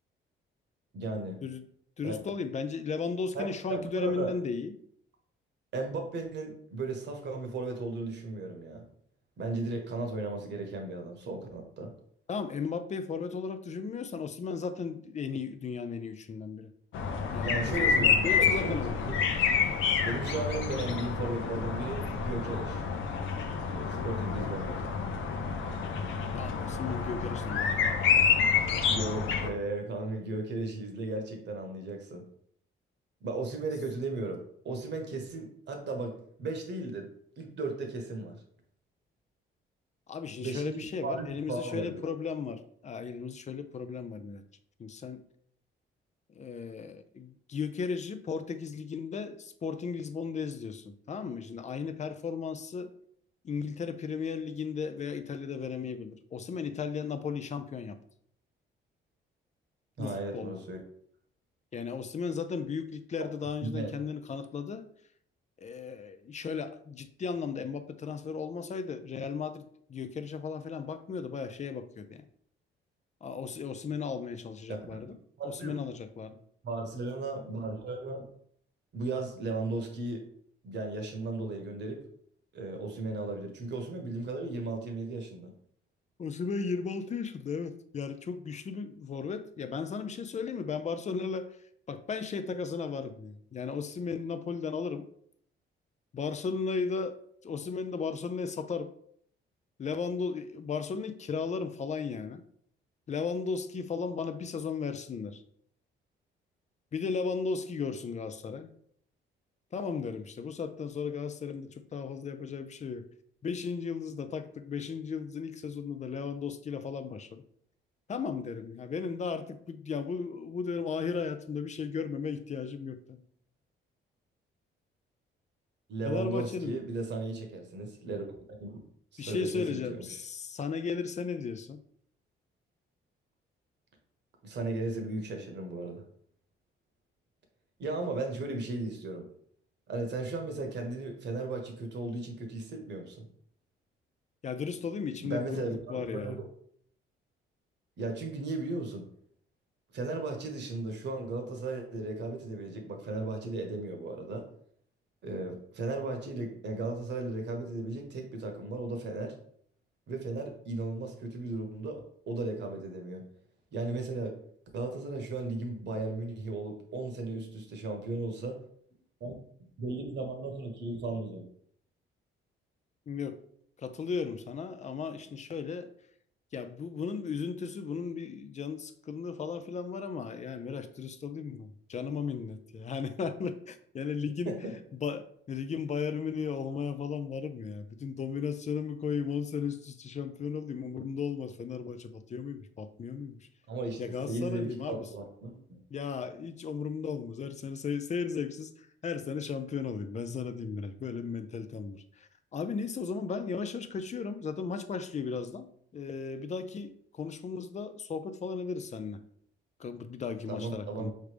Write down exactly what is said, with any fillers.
Yani Dürüst, dürüst yani olayım. Bence Lewandowski'nin ben, şu ben anki bu döneminden arada de iyi. Mbappe'nin böyle safkan bir forvet olduğunu düşünmüyorum ya. Bence direkt kanat oynaması gereken bir adam. Sol kanatta. Tamam, Mbappe'yi forvet olarak düşünmüyorsan Osimhen zaten en iyi, dünyanın en iyi üçünden biri. Yani Yani şöyle söyleyeyim. yoksa zaten Benim şu an en beğendiğim forvetlerden biri Gyökeres. Sporting'de forvet. ya Osimhen Gyökeres'in de. Yok be kanka, Gyökeres'i izle gerçekten anlayacaksın. Bak Osimhen'e kötü demiyorum. Osimhen kesin, hatta bak beş değil de ilk dörtte kesin var. Abi şimdi şöyle bir Beşinci şey var. var Elimizde şöyle bir falan. problem var. Ha, elimizde şöyle bir problem var Muratcığım. Şimdi sen e, Gyökeres'i Portekiz Ligi'nde Sporting Lisbon'da izliyorsun. Tamam mı? Şimdi aynı performansı İngiltere Premier Ligi'nde veya İtalya'da veremeyebilir. Osimhen İtalya Napoli şampiyon yaptı bu Ha evet, futbolla. orası. Yani Osimhen zaten büyük liglerde daha önceden Evet. kendini kanıtladı. Ee, şöyle ciddi anlamda Mbappe transferi olmasaydı Real Madrid Gyökeres'e falan filan bakmıyordu. Bayağı şeye bakıyordu yani. Aa, Os Osimhen'i almaya Ya, çalışacaklardı. Osimhen'i alacaklardı. Barcelona, Barcelona bu yaz Lewandowski'yi yani yaşından dolayı gönderip e, Osimhen'i alabilir. Çünkü Osimhen bildiğim kadarıyla yirmi altı yirmi yedi yaşında. Osimhen yirmi altı yaşında, evet. Yani çok güçlü bir forvet. Ya ben sana bir şey söyleyeyim mi? Ben Barcelona'yla bak ben şey takasına varım. Yani Osimhen'i Napoli'den alırım. Barcelona'yı da Osimhen'i de Barcelona'ya satarım. Lewandowski Barcelona'yı kiralarım falan yani. Lewandowski'yi falan bana bir sezon versinler. Bir de Lewandowski görsün Galatasaray. Tamam derim işte. Bu saatten sonra Galatasaray'ın da çok daha fazla yapacağı bir şey yok. Beşinci yıldızı da taktık. Beşinci yıldızın ilk sezonunda da Lewandowski ile falan başladım. Tamam derim. Ya benim de artık bu, ya bu, bu derim ahir hayatımda bir şey görmeme ihtiyacım yok da. Lewandowski Fenerbahçe'nin bir de sahneyi çekersiniz. Lewandowski'nin bir şey stratejisi söyleyeceğim. bitiyor. Sana gelirse ne diyorsun? Sana gelirse büyük şaşırırım bu arada. Ya ama ben şöyle bir şey de istiyorum. Hani sen şu an mesela kendini Fenerbahçe kötü olduğu için kötü hissetmiyor musun? Ya dürüst olayım mı? İçimde Ben bir mesela burukluk var ya. ya çünkü niye biliyor musun? Fenerbahçe dışında şu an Galatasaray'la rekabet edebilecek. Bak Fenerbahçe de edemiyor bu arada. Ee, Fenerbahçe ile yani Galatasaray'la rekabet edebilecek tek bir takım var. O da Fener. Ve Fener inanılmaz kötü bir durumda. O da rekabet edemiyor. Yani mesela Galatasaray şu an ligin Bayern Münih'i olup on sene üst üste şampiyon olsa ben belli bir zamandan sonra keyif almayacağım. Yok. Katılıyorum sana ama işte şöyle ya bu bunun bir üzüntüsü, bunun bir canı sıkkınlığı falan filan var ama yani Miraç dürüst olayım mı? Canıma minnet ya. Yani yani ligin ba, ligin Bayern Münih olmaya falan varım ya. Bütün dominasyonumu koyayım on sene üst üste şampiyon olayım. Umurumda olmaz. Fenerbahçe batıyor muymuş? Batmıyor muymuş? Ama Ya işte seyir Galatasaraylıyım zevki abi. farklı. Ya hiç umurumda olmaz. Her sene seyir, seyir zevksiz. Her sene şampiyon olayım. Ben sana diyeyim Miraç. Böyle bir mentalitem var. Abi neyse o zaman ben yavaş yavaş kaçıyorum. Zaten maç başlıyor birazdan. Ee, bir dahaki konuşmamızda sohbet falan ederiz seninle. Bir dahaki maçlar Tamam hakkında. tamam.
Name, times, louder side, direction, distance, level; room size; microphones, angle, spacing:
voice 1, 0.9-1.4 2.0-2.2 3.3-4.3 5.7-8.8 9.4-11.9 17.4-19.1 20.0-22.8 23.9-24.9 28.9-32.2 33.2-37.1 37.4-38.4 40.4-41.9 60.0-60.8 63.2-63.3 63.6-63.9 74.7-74.8 75.4-75.8 76.6-78.3 78.9-80.2 80.6-82.0 82.5-85.5 125.9-128.2 128.6-128.8 129.1-130.2 134.4-136.0 137.8-139.3 139.9-143.2 145.2-146.5 148.0-149.1 149.9-154.4 155.2-159.3 160.1-163.2 163.7-164.3 164.7-168.6 169.2-169.4 169.8-171.5 184.5-184.7 193.7-195.8 210.5-211.1, right 2 dB, 60° right, 1.1 m, -36 dB
voice 2, 2.0-4.8 12.3-16.7 17.3-19.0 26.3-28.3 40.1-44.4 44.8-45.2 46.4-52.9 53.4-58.0 60.0-60.6 61.7-64.9 65.6-72.2 73.2-75.2 75.4-76.4 86.2-91.5 91.9-95.1 96.1-98.9 99.8-102.4 103.1-105.4 106.9-108.7 109.7-113.1 113.4-117.4 118.1-123.2 126.1-126.8 129.2-131.8 144.4-145.6 145.9-146.4 173.1-173.4 173.8-175.9 176.5-184.5 184.9-193.4 194.0-195.0 195.9-198.7 199.0-202.0 202.5-205.7 205.9-209.2 209.8-211.1, left 5 dB, 35° left, 0.5 m, -35 dB
sound 1, 16.9-29.5, left 6 dB, 75° left, 0.6 m, -28 dB
5.0 x 3.2 x 3.3 m
cardioid pair, 90°, 20 cm